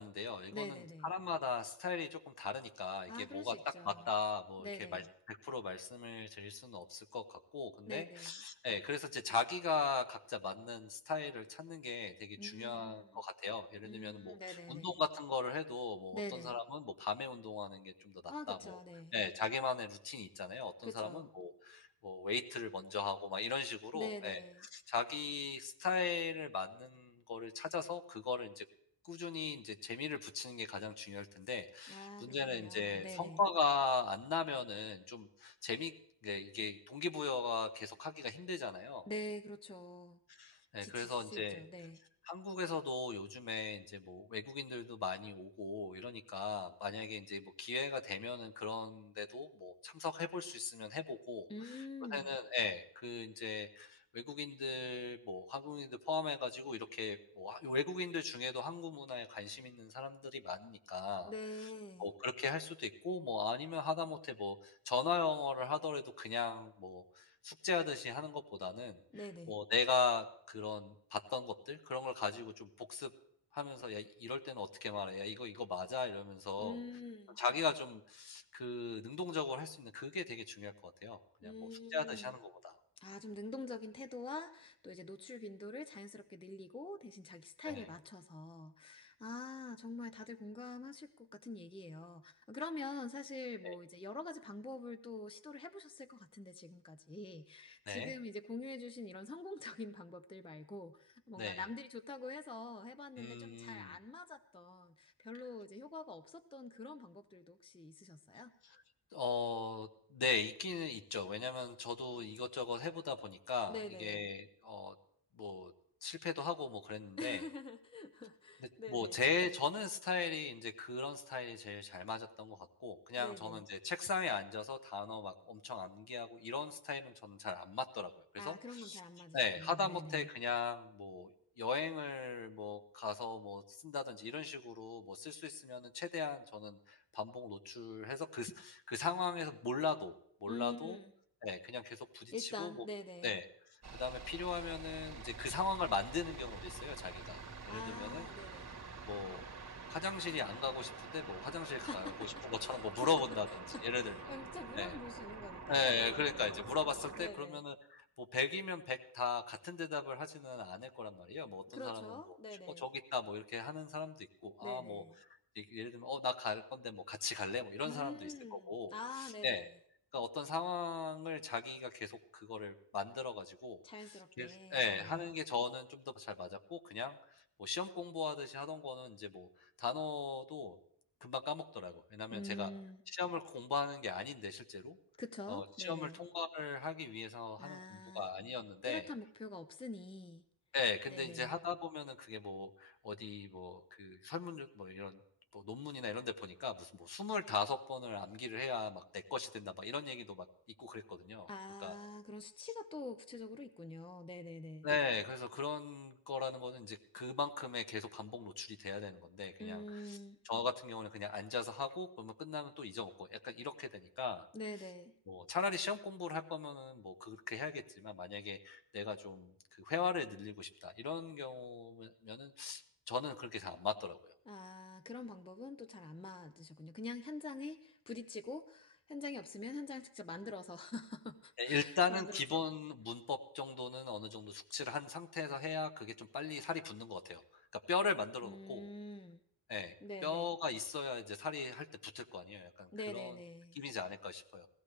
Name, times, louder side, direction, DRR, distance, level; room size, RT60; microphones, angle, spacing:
voice 1, 0.0-18.8 19.1-24.4 24.7-28.6 29.0-35.9 36.2-39.1 40.4-41.6 42.3-51.8 52.1-61.3 62.0-73.1 73.5-76.8 77.4-82.7 87.7-87.9 93.6-93.8 97.9-98.1 101.4-101.6 103.2-103.9 109.1-114.9 115.4-115.7 116.0-117.4 118.9-129.0 129.3-131.3 131.6-140.1 140.4-141.0 141.4-142.8 143.2-143.5 143.9-147.4 147.7-148.3 149.1-149.5 149.9-154.3 154.8-155.0 155.7-162.4 162.8-165.0 165.6-169.7 170.1-173.8 174.4-177.2 177.6-179.5 179.8-180.8 181.2-182.7 183.1-185.0 185.5-189.0 190.7-195.2 195.5-200.5 200.8-201.5 201.8-201.9 204.8-210.2 210.4-214.5 215.3-222.8 223.1-224.3 231.6-237.4 237.9-238.9 239.7-239.9 240.2-243.3 243.8-244.7, left 5 dB, 60° left, 11 dB, 0.9 m, -39 dB
voice 2, 0.5-1.1 3.1-4.1 4.6-5.1 7.9-8.3 12.4-13.2 13.8-15.0 16.1-16.6 18.3-19.1 20.8-21.3 23.9-24.7 31.9-33.4 39.1-40.2 40.8-42.0 51.5-52.4 61.2-62.1 69.1-69.5 76.6-77.4 81.4-82.3 83.0-108.5 113.7-114.3 117.2-119.2 123.2-123.6 128.4-130.3 140.5-141.1 142.3-143.3 147.7-148.7 151.7-152.3 152.7-152.9 153.7-153.8 154.3-156.5 157.2-157.6 161.7-162.8 164.6-165.2 167.8-169.6 173.8-175.2 182.3-183.0 185.2-186.2 187.6-188.3 188.8-190.4 191.1-191.5 201.5-204.9 209.6-210.4 214.5-215.1 224.5-232.6 238.4-239.4 240.0-240.5 242.9-243.8, left 3 dB, 15° left, 10 dB, 0.5 m, -47 dB
sound 1, 143.8-157.3, right 4 dB, 40° right, 1.5 m, -48 dB
20.5 x 15.5 x 3.3 m, 0.65 s
wide cardioid pair, 160°, 43 cm